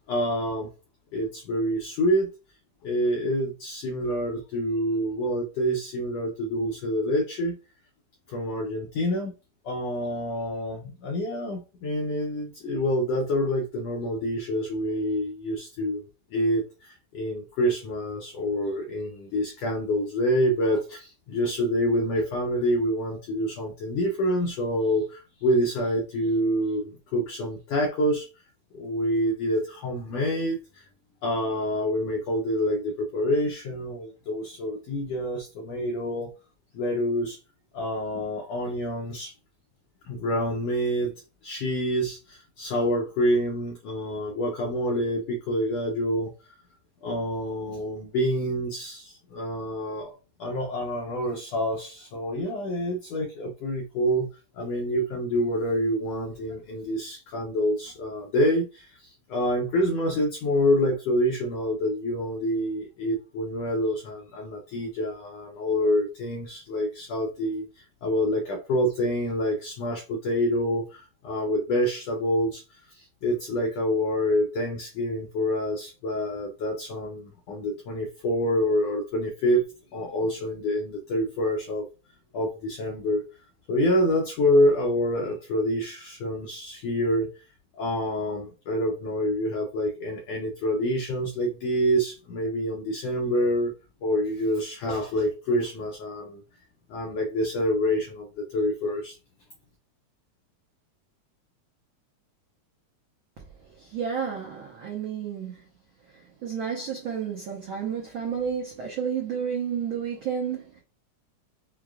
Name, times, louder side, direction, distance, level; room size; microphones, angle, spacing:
voice 1, 0.1-0.7 1.1-2.3 2.8-7.6 8.3-9.3 9.6-16.0 16.3-28.3 28.7-30.9 31.2-36.3 36.7-37.4 37.7-39.3 40.0-41.1 41.4-46.3 47.0-50.1 50.4-54.3 54.5-79.6 79.9-81.9 82.3-83.2 83.7-87.4 87.7-93.7 94.0-96.4 96.9-99.2, equal, 85° left, 1.4 m, -27 dB
voice 2, 103.8-105.6 106.1-110.8, right 7 dB, 90° right, 1.1 m, -31 dB
6.4 x 2.2 x 2.3 m
omnidirectional pair, 3.6 m